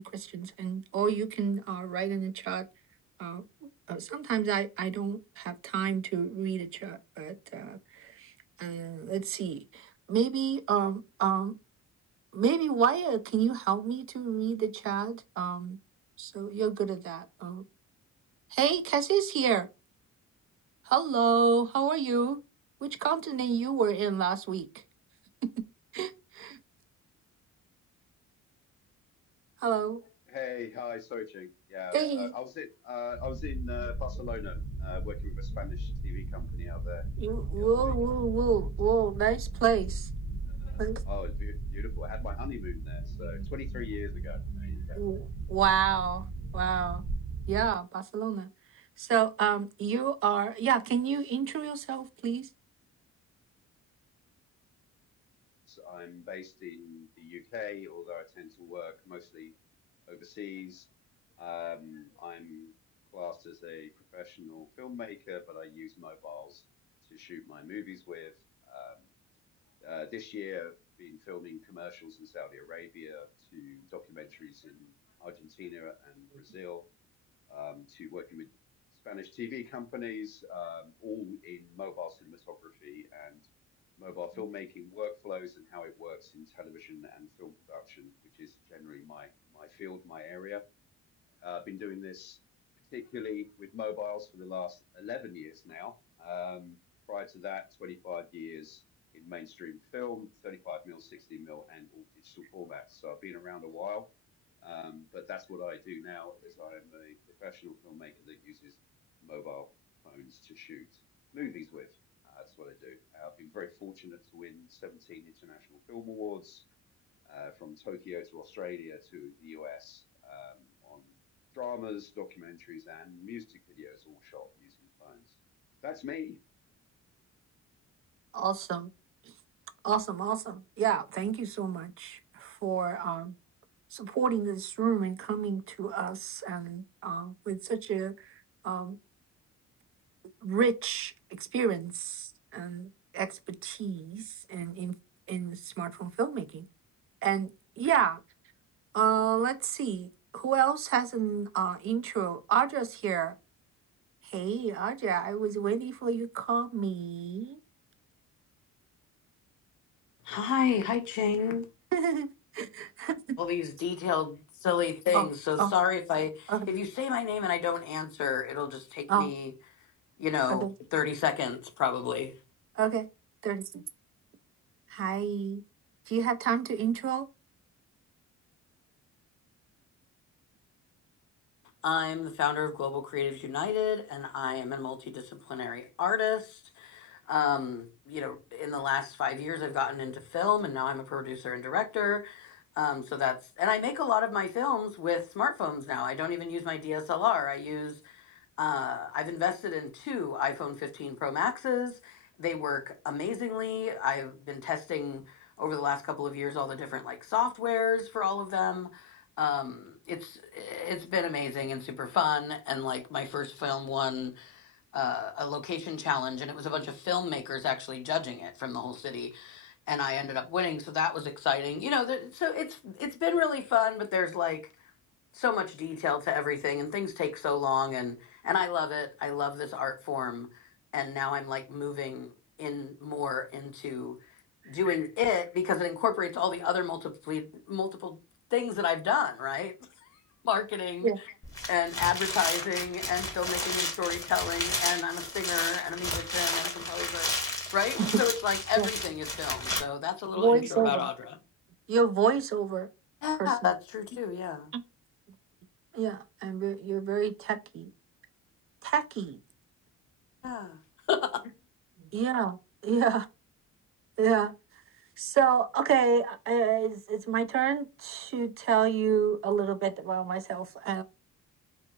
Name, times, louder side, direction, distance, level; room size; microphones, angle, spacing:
voice 1, 0.0-2.7 3.2-3.4 3.9-8.3 8.6-11.5 12.3-15.8 16.2-17.6 18.5-19.7 20.9-22.4 22.8-24.7 25.4-25.5 25.9-26.6 29.6-30.0 31.9-32.3 37.2-40.1 40.8-41.0 45.0-46.2 46.5-47.0 47.5-48.5 49.0-52.5 128.3-128.9 129.8-133.4 133.9-138.3 138.6-139.0 140.4-145.0 145.3-146.6 147.2-148.2 148.9-153.3 154.2-157.6 161.9-163.4 165.1-165.3 165.6-165.7 166.5-166.6 169.1-169.3 170.5-170.7 172.8-173.1 173.4-173.8 174.9-175.6 176.1-177.3 234.7-234.8 241.0-241.2 248.0-248.2 248.8-248.9 250.4-251.1 251.9-252.9 253.4-253.5 254.7-254.8 255.9-257.9 258.8-259.4 262.1-263.3 264.2-264.5 265.2-271.0, right 7 dB, 45° right, 0.4 m, -29 dB
voice 2, 30.3-37.0 37.6-37.9 40.5-45.0 55.7-59.5 60.1-60.9 61.4-62.7 63.1-66.6 67.1-68.3 68.7-69.0 69.8-70.7 71.0-74.9 75.2-76.8 77.5-78.5 79.0-83.4 84.0-90.6 91.4-92.4 92.9-96.8 97.1-98.8 99.1-104.0 104.6-108.8 109.2-109.7 110.0-110.9 111.3-111.9 112.2-116.6 117.3-120.6 120.8-121.1 121.5-125.2 125.8-126.4, left 9 dB, 35° left, 0.4 m, -43 dB
sound 1, 33.1-47.7, right 2 dB, 75° right, 0.8 m, -36 dB
voice 3, 160.3-161.7 163.4-169.5 170.2-170.7 170.9-172.3 181.8-224.6 225.3-230.5 230.9-232.3 232.6-234.2 234.7-238.2 238.5-239.7 240.4-241.1 241.7-251.1 253.2-254.7 260.4-260.8 261.1-261.4, left 8 dB, 75° left, 0.6 m, -31 dB
sound 2, 241.4-249.8, left 1 dB, 10° left, 0.7 m, -33 dB
2.7 x 2.4 x 2.7 m
cardioid pair, 90°, 30 cm